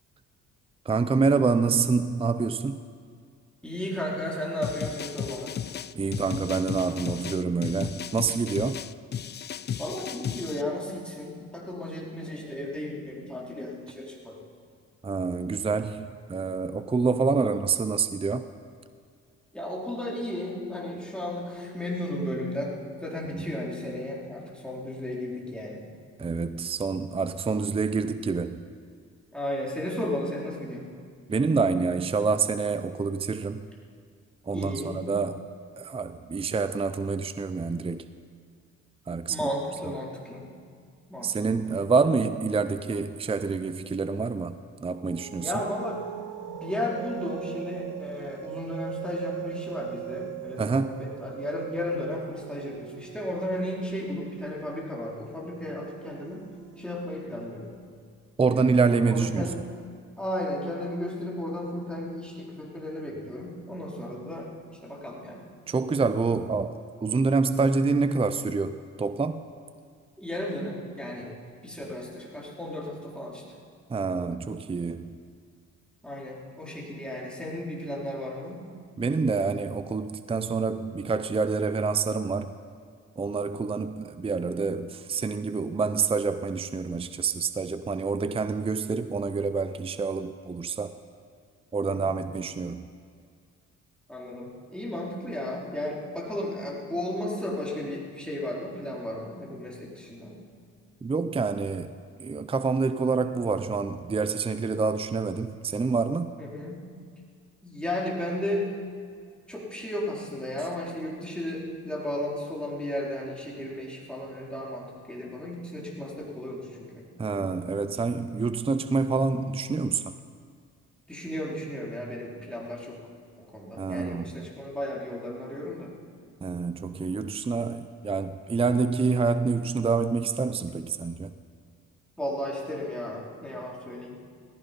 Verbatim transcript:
Kanka merhaba, nasılsın? Ne yapıyorsun? İyi kanka, sen ne yapıyorsun? Seni sormalı. İyi kanka, ben de ne yapayım, oturuyorum öyle. Nasıl gidiyor? Vallahi iyi gidiyor ya, nasıl gitsin? Takılmaca etmece işte, evdeyim, bugün tatil ya, dışarı çıkmadım. Ha, güzel. Ee, okulla falan aran nasıl, nasıl gidiyor? Ya okulda iyi, hani şu anlık memnunum bölümden. Zaten bitiyor hani seneye, artık son düzlüğe girdik yani. Evet, son artık son düzlüğe girdik gibi. Aynen, seni sormalı, senin nasıl gidiyor? Benim de aynı ya. İnşallah sene okulu bitiririm. Ondan İyi sonra iyi. da e, bir iş hayatına atılmayı düşünüyorum yani direkt. Her kısmı Mantıklı olursa. mantıklı. Mantıklı. Senin e, var mı ilerideki iş hayatıyla ilgili fikirlerin var mı? Ne yapmayı düşünüyorsun? Ya valla bir yer buldum. Şimdi e, uzun dönem staj yapma işi var bizde. Öyle bir Aha. muhabbet var. Yarım, yarım dönem full staj yapıyorsun. İşte orada hani şey bulup bir tane fabrika var. O fabrikaya atıp kendimi şey yapmayı planlıyorum. Oradan ilerlemeyi Orada kend, düşünüyorsun. aynen kendimi gösterip oradan full time bir iş teklif etmelerini bekliyorum. Ondan sonra da işte bakalım yani. Çok güzel. Bu a, uzun dönem staj dediğin ne kadar sürüyor toplam? Yarım dönem yani bir sömestr. Kaç? on dört hafta falan işte. Ha, çok iyi. Aynen o şekilde yani. Senin bir planlar var mı? Benim de yani okul bittikten sonra birkaç yerde referanslarım var. Onları kullanıp bir yerlerde senin gibi ben de staj yapmayı düşünüyorum açıkçası. Staj yapma hani orada kendimi gösterip ona göre belki işe alım olursa oradan devam etmeyi düşünüyorum. Anladım. İyi mantıklı ya. Yani bakalım e, bu olmazsa başka bir şey var mı? Plan var mı? Ne bu meslek dışında? Yok yani kafamda ilk olarak bu var. Şu an diğer seçenekleri daha düşünemedim. Senin var mı? Hı hı. Yani bende çok bir şey yok aslında ya ama işte yurt dışı ile bağlantısı olan bir yerde hani işe girme işi falan hani daha mantıklı gelir bana. Yurt dışına çıkması da kolay olur çünkü. Ha, evet, sen yurt dışına çıkmayı falan düşünüyor musun? Düşünüyorum düşünüyorum ya benim planlar çok o konuda. Yani yurt Ha. dışına çıkmanın bayağı bir yollarını arıyorum da. He, çok iyi. Yurt dışına yani ilerideki hayatında yurt dışına devam etmek ister misin peki sence? Vallahi isterim ya. Ne yalan söyleyeyim.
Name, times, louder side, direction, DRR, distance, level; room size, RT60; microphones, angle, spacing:
voice 1, 0.8-2.8 5.9-8.8 15.0-18.5 23.2-23.5 26.2-28.7 31.3-33.7 34.4-35.4 35.8-38.1 39.1-39.5 41.2-45.5 50.6-51.0 58.4-59.5 65.7-69.4 73.9-75.2 79.0-82.6 83.2-91.0 91.7-92.9 101.0-106.4 117.2-120.2 123.8-124.5 126.4-131.3, right 4 dB, 20° right, 11 dB, 0.6 m, -27 dB
voice 2, 3.6-5.6 9.8-14.4 17.4-17.5 19.5-22.7 23.0-25.8 29.3-30.9 34.5-35.1 39.3-40.5 41.1-41.6 45.4-46.1 46.5-56.4 56.8-57.7 58.5-58.7 59.0-59.6 60.2-64.5 64.8-65.4 70.2-71.3 71.6-73.4 76.0-78.6 91.9-92.2 94.1-100.4 106.4-106.8 107.6-108.7 109.5-117.1 121.1-123.0 123.4-125.9 132.2-134.2, left 1 dB, 5° left, -4 dB, 4.2 m, -34 dB
sound 1, 4.6-10.6, left 8 dB, 35° left, 0.5 m, -35 dB
sound 2, 45.0-57.8, right 12 dB, 80° right, 0.9 m, -41 dB
18.0 x 15.0 x 5.4 m, 2.1 s
cardioid pair, 90°, 30 cm